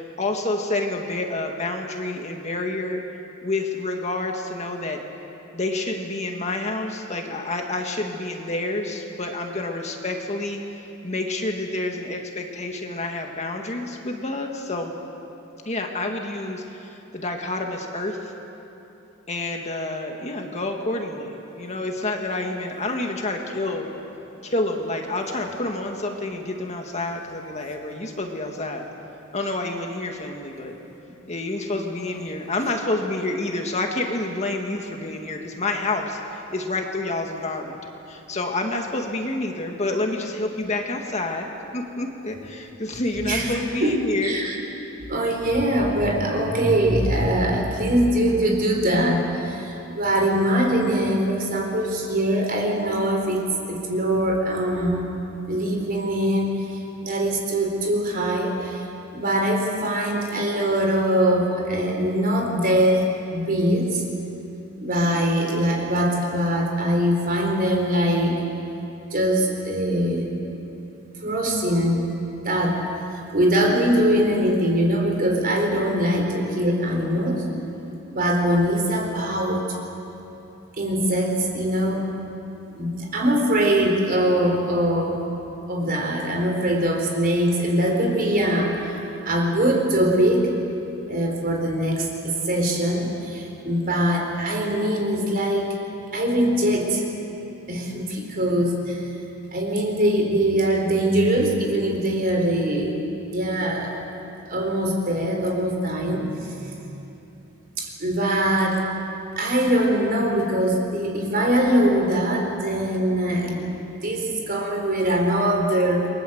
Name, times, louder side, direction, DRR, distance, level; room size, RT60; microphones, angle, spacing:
voice 1, 0.0-3.0 3.4-5.0 5.5-10.6 11.0-15.0 15.7-18.3 19.3-23.9 24.4-28.9 29.3-30.7 31.3-37.7 38.1-44.3, left 2 dB, 30° left, 2 dB, 1.9 m, -28 dB
voice 2, 43.8-44.6 45.0-55.1 55.5-58.8 59.1-63.1 63.3-64.0 64.8-68.4 69.1-70.3 71.2-72.1 72.4-72.8 73.3-77.5 78.1-79.8 80.8-82.1 82.7-85.2 85.7-90.5 91.1-95.8 96.1-97.0 97.7-99.1 99.5-103.0 103.2-104.0 104.5-106.9 107.8-108.8 109.4-116.1, right 1 dB, 45° right, 1 dB, 4.5 m, -22 dB
29.0 x 22.0 x 8.0 m, 2.9 s
head